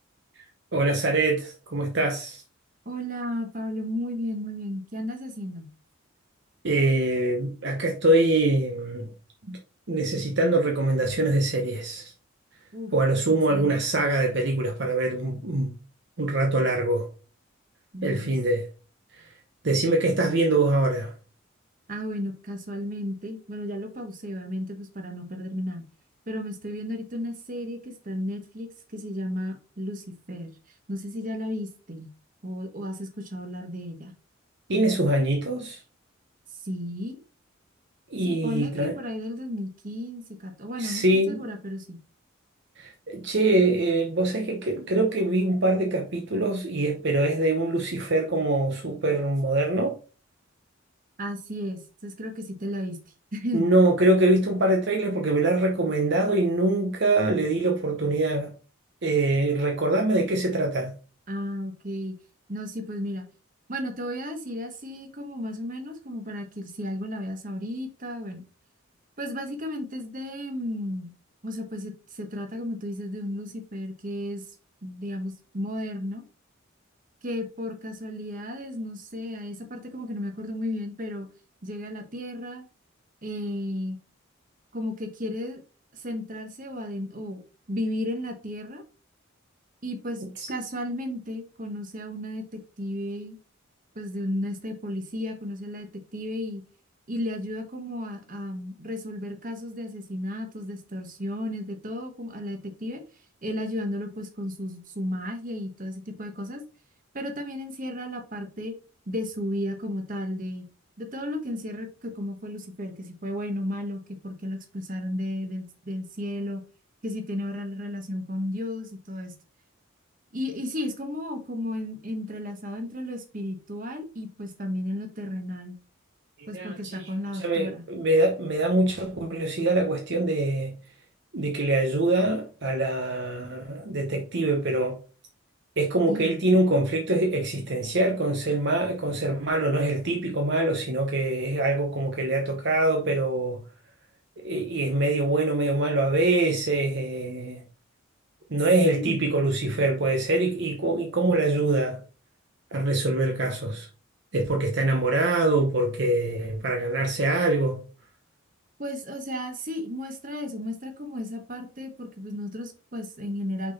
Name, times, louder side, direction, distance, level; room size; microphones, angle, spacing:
voice 1, 0.7-2.4 6.6-9.1 9.5-9.6 9.9-12.1 12.9-15.7 16.2-17.1 18.0-18.6 19.2-19.3 19.6-21.1 34.7-35.8 38.1-38.9 40.8-41.5 42.8-50.0 53.5-58.5 59.0-60.9 90.4-90.5 126.4-130.7 131.3-135.0 135.8-143.6 144.4-147.6 148.5-152.0 152.7-153.9 154.3-157.8, right 2 dB, 55° right, 0.9 m, -24 dB
voice 2, 2.8-5.7 12.7-12.9 13.5-13.7 17.9-18.3 21.9-25.9 26.3-30.5 30.9-32.1 32.4-34.1 36.6-37.2 38.2-42.0 51.2-53.0 53.3-53.6 61.3-62.2 62.5-63.2 63.7-68.4 69.2-71.1 71.4-74.4 74.8-76.2 77.2-81.3 81.6-82.6 83.2-84.0 84.7-85.6 85.9-87.4 87.7-88.8 89.8-93.4 93.9-96.6 97.1-103.0 103.4-106.6 107.1-108.7 109.1-110.7 111.0-116.6 117.0-119.3 120.3-125.8 126.5-127.8 136.1-136.4 148.9-149.4 158.8-163.7, left 1 dB, 40° right, 1.2 m, -33 dB
5.9 x 4.2 x 4.1 m
head